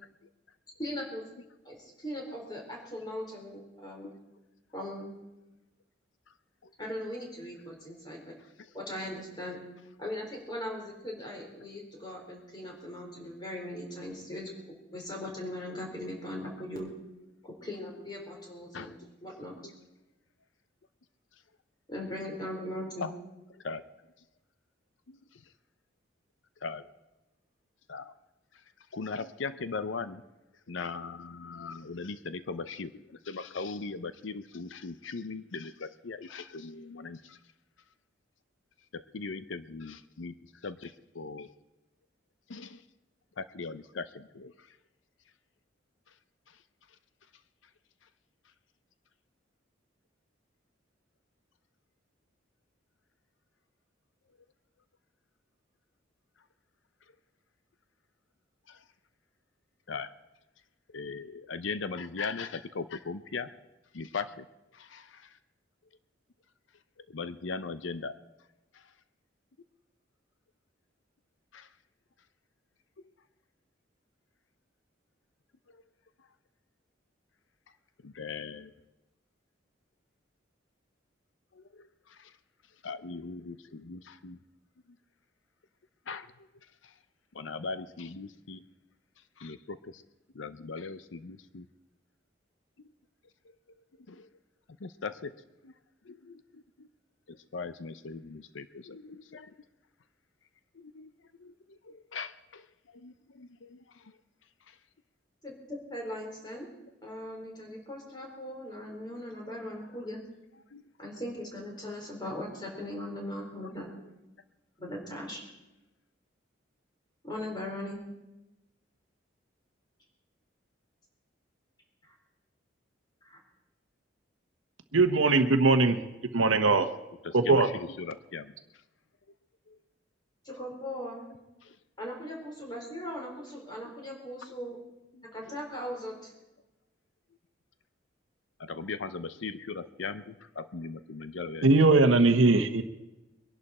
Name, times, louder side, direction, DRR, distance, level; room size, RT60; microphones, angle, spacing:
voice 1, 0.8-1.3 1.6-4.1 4.7-5.1 6.8-8.4 8.7-9.6 10.0-14.5 14.9-16.9 17.4-19.5 21.9-23.1 105.4-106.7 107.0-110.2 111.0-113.9 114.8-115.5 117.2-118.0 123.3-123.4 130.4-131.2 132.0-134.8 135.3-136.3 141.9-142.0, left 1 dB, 20° left, 0 dB, 4.1 m, -39 dB
voice 2, 28.9-30.2 30.7-37.4 38.9-40.3 40.6-41.5 42.5-42.8 43.4-44.5 58.7-58.8 59.9-60.1 60.9-63.5 63.9-64.4 64.7-65.3 67.1-68.2 71.5-71.7 75.7-75.8 78.0-78.7 81.6-82.3 82.8-84.4 86.1-86.3 87.3-88.6 89.4-90.0 90.3-91.7 94.1-94.3 94.8-95.4 95.6-95.7 96.1-96.9 97.3-99.5 100.8-101.1 101.4-101.5 101.8-103.8 110.7-110.8 127.0-128.5 129.7-129.8 131.6-131.8 135.1-135.5 138.6-141.8, left 4 dB, 80° left, 13 dB, 0.7 m, -39 dB
voice 3, 124.9-126.0 126.3-126.9 127.3-127.7 141.6-142.8, right 3 dB, 90° right, 9 dB, 1.1 m, -21 dB
23.5 x 11.5 x 4.3 m, 1.0 s
head